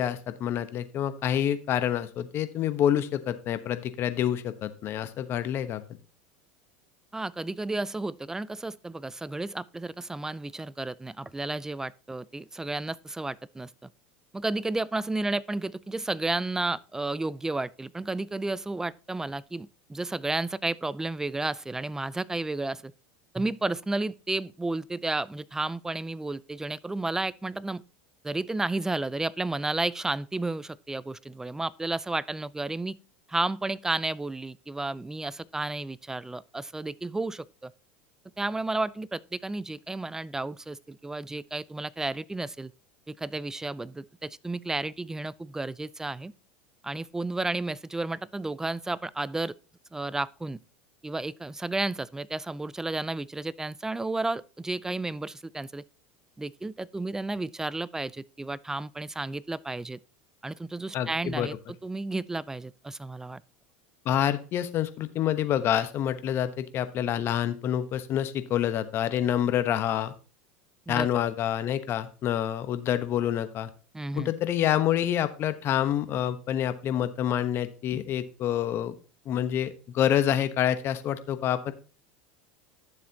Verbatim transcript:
असतात मनातल्या किंवा काहीही कारण असो, ते तुम्ही बोलू शकत नाही, प्रतिक्रिया देऊ शकत नाही, असं घडलंय का कधी? हां, कधी-कधी असं होतं. कारण कसं असतं बघा, सगळेच आपल्यासारखा समान विचार करत नाही. आपल्याला जे वाटतं ते सगळ्यांनाच तसं वाटत नसतं. मग कधी-कधी आपण असा निर्णय पण घेतो, की जे सगळ्यांना अ, योग्य वाटेल. पण कधी-कधी असं वाटतं मला, की जर सगळ्यांचा काही प्रॉब्लेम वेगळा असेल आणि माझा काही वेगळा असेल, तर मी पर्सनली ते बोलते त्या म्हणजे ठामपणे मी बोलते, जेणेकरून मला एक म्हणतात ना, जरी ते नाही झालं, तरी आपल्या मनाला एक शांती मिळू शकते या गोष्टींमुळे. मग आपल्याला असं वाटायला नको, "अरे, मी ठामपणे का नाही बोलली किंवा मी असं का नाही विचारलं, असं देखील होऊ शकतं. तर त्यामुळे मला वाटतं, की प्रत्येकाने जे काही मनात डाउट्स असतील किंवा जे काही तुम्हाला क्लॅरिटी नसेल एखाद्या विषयाबद्दल, तर त्याची तुम्ही क्लॅरिटी घेणं खूप गरजेचं आहे. आणि फोनवर आणि मेसेजवर म्हणतात ना, दोघांचा आपण आदर अ, राखून किंवा एका सगळ्यांचाच म्हणजे त्या समोरच्याला ज्यांना विचारायचं त्यांचा आणि ओव्हरऑल जे काही मेंबर्स असतील त्यांचं दे देखील त्या तुम्ही त्यांना विचारलं पाहिजेत किंवा ठामपणे सांगितलं पाहिजेत आणि तुमचा जो अगदी स्टँड आहे, तो बरोबर. तुम्ही घेतला पाहिजेत, असं मला वाटतं. भारतीय संस्कृतीमध्ये बघा असं म्हटलं जातं, की आपल्याला लहानपणापासूनच शिकवलं जातं, "अरे नम्र राहा, छान बरोबर. वागा," नाही का? अ, उद्धट बोलू नका. हं, हं. कुठेतरी यामुळेही आपलं ठाम अ, पणे आपले मतं मांडण्याची एक अ, म्हणजे गरज आहे काळाची असं वाटतं का आपण?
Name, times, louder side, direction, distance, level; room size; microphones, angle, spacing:
voice 1, 0.0-5.8 60.9-61.5 64.0-70.1 70.9-73.7 74.2-78.9 79.2-81.7, left 10 dB, 45° left, 1.1 m, -27 dB
voice 2, 7.1-13.7 14.3-22.9 23.3-27.8 28.2-33.0 33.3-37.7 38.4-42.7 43.1-46.3 46.8-49.5 49.9-50.6 51.0-55.8 56.4-60.0 60.4-61.6 61.8-63.4 70.9-71.1 73.9-74.3, right 2 dB, 10° right, 0.5 m, -32 dB
12.0 x 7.3 x 2.9 m
hypercardioid pair, 95°, 6 cm